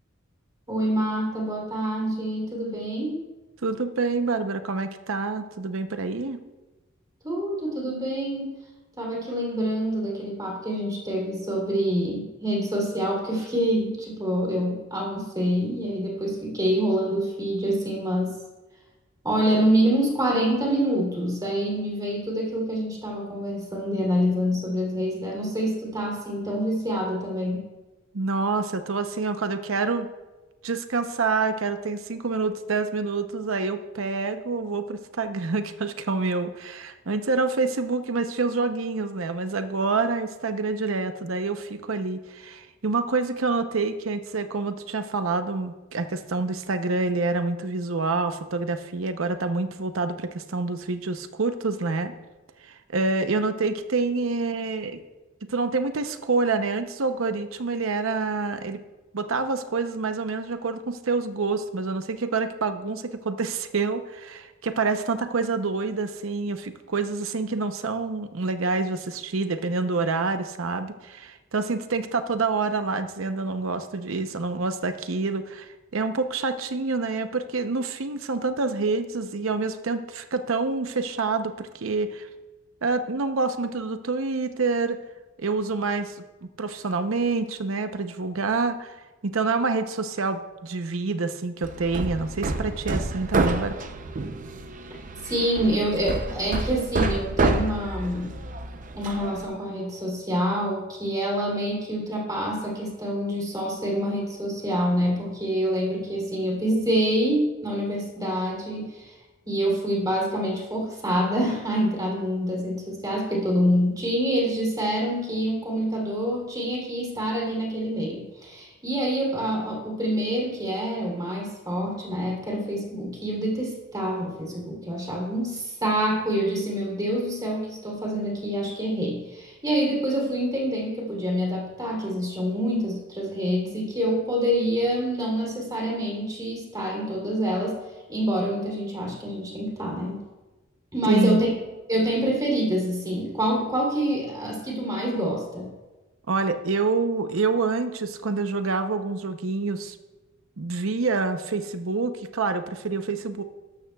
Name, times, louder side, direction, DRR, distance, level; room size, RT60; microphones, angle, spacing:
voice 1, 0.7-3.2 7.2-8.6 9.0-18.4 19.2-27.7 95.2-98.3 98.9-109.1 109.4-137.8 138.1-140.2 140.9-141.5 141.9-145.7, equal, 20° right, -2 dB, 3.1 m, -26 dB
voice 2, 3.6-6.4 28.1-30.1 30.6-52.1 52.6-55.0 55.5-58.8 59.1-82.3 82.8-85.0 85.4-89.0 89.2-93.7 141.1-141.4 146.3-150.0 150.6-153.4, right 3 dB, 80° right, 9 dB, 0.7 m, -27 dB
Hammer, 91.6-99.5, right 2 dB, 40° right, 0.6 m, -28 dB
13.0 x 12.5 x 2.3 m, 1.2 s
head